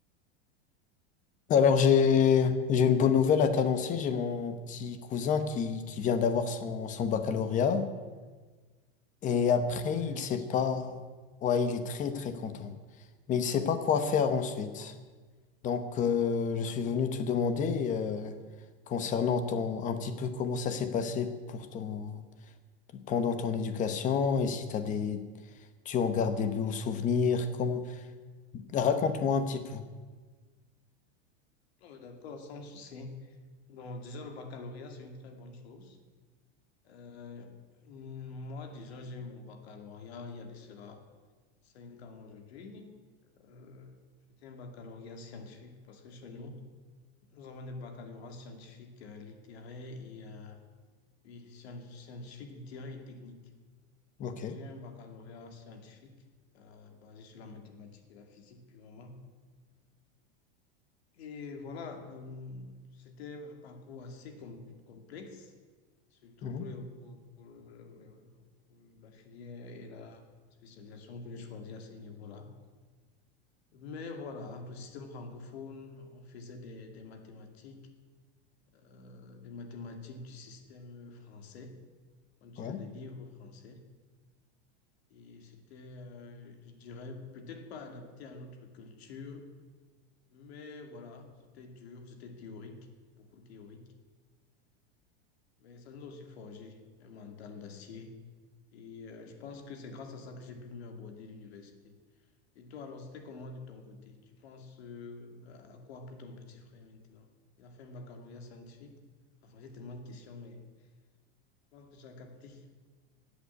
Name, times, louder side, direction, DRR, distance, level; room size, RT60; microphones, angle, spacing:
voice 1, 1.5-7.8 9.2-10.9 11.4-12.7 13.3-14.9 15.6-18.3 18.9-22.2 23.1-25.2 25.8-28.0 28.5-29.8 54.2-54.6 66.4-66.7 82.6-82.8, left 6 dB, 25° left, 10 dB, 1.0 m, -28 dB
voice 2, 9.9-10.6 16.7-16.8 31.8-33.4 33.7-36.0 36.8-41.0 41.6-42.9 43.4-44.0 44.3-46.6 47.3-50.6 51.2-53.4 54.4-56.2 56.5-59.2 61.1-62.7 62.9-65.5 66.1-70.3 70.6-72.5 73.7-77.9 78.7-81.8 82.4-83.8 85.1-89.5 90.3-92.8 93.1-93.9 95.6-98.1 98.7-101.9 102.5-107.3 107.6-109.0 109.4-110.6 111.7-112.7, left 3 dB, 80° left, 5 dB, 2.4 m, -46 dB
14.5 x 8.3 x 8.3 m, 1.4 s
supercardioid pair, 160°, 31 cm